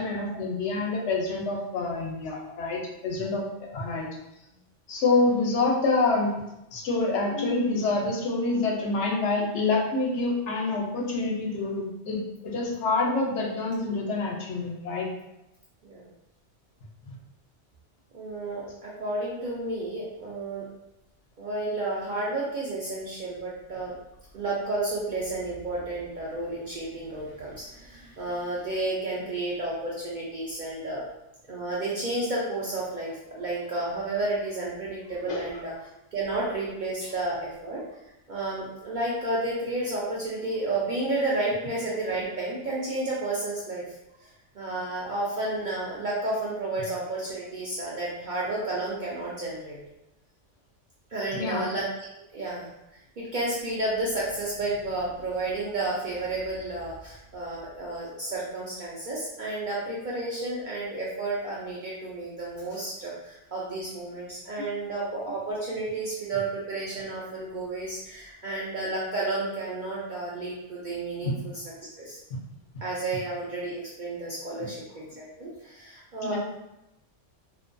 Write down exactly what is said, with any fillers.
of India and the President of uh, India, right? President of uh, right. So these are the story. Actually, these are the stories that remind while luck may give an opportunity to it, it is hard work that turns into an achievement, right? Yeah. Uh, according to me, uh, while uh, hard work is essential, but uh, luck also plays an important uh, role in shaping outcomes. Uh, they can create opportunities and uh, uh, they change the course of life. Like, uh, however, it is unpredictable and uh, cannot replace the effort. Um, like uh, they creates opportunity. Uh, being at the right place at the right time can change a person's life. Uh, often, uh, luck often provides opportunities uh, that hard work alone cannot generate. And Yeah. uh, luck, yeah, it can speed up the success by uh, providing the favorable uh, uh, uh, circumstances, and uh, preparation and effort are needed to make the most uh, of these moments, and uh, opportunities without preparation often go waste, and uh, luck alone cannot uh, lead to the meaningful success, as I already explained the scholarship example. uh, Yeah.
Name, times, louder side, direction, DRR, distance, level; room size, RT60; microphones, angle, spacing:
voice 1, 0.0-3.4 3.7-4.1 4.9-6.3 6.7-12.2 12.4-15.1 17.1-17.2 35.3-35.4 37.0-37.1 51.3-51.7 64.6-64.7 71.2-71.3 76.2-76.4, left 3 dB, 70° left, -1 dB, 0.9 m, -27 dB
voice 2, 18.1-20.6 21.4-24.0 24.3-31.0 31.5-35.7 36.1-37.8 38.3-43.8 44.5-49.8 51.1-51.9 52.3-52.7 53.2-71.6 72.0-72.2 72.8-76.4, right 2 dB, 60° right, -6 dB, 0.5 m, -31 dB
2.5 x 2.2 x 2.5 m, 0.91 s
omnidirectional pair, 1.2 m